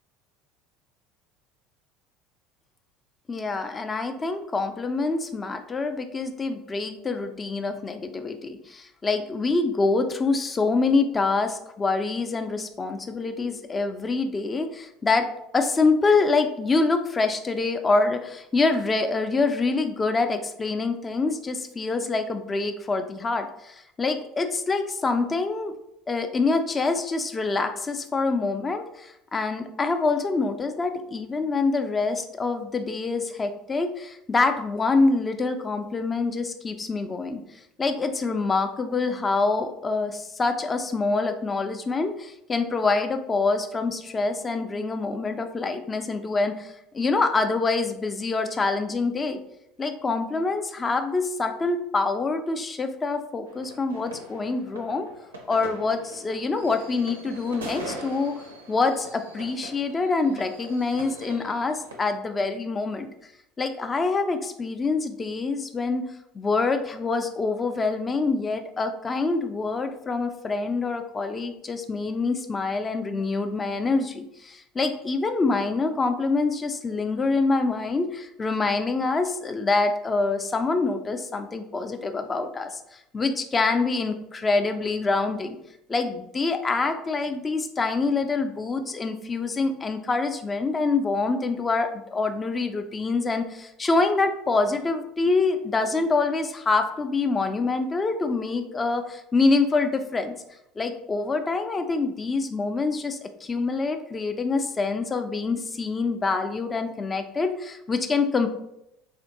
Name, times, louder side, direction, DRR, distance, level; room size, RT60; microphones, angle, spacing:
voice 1, 3.3-15.2 15.5-25.7 26.1-37.4 37.8-49.4 49.8-55.1 55.5-58.3 58.7-63.1 63.6-66.0 66.3-85.6 85.9-100.3 100.8-108.5, left 3 dB, 25° left, 7 dB, 0.4 m, -25 dB
sound 1, 53.5-62.0, right 1 dB, 80° right, 0.5 m, -41 dB
3.5 x 2.5 x 2.7 m, 0.80 s
figure-of-eight pair, 65°, 0 cm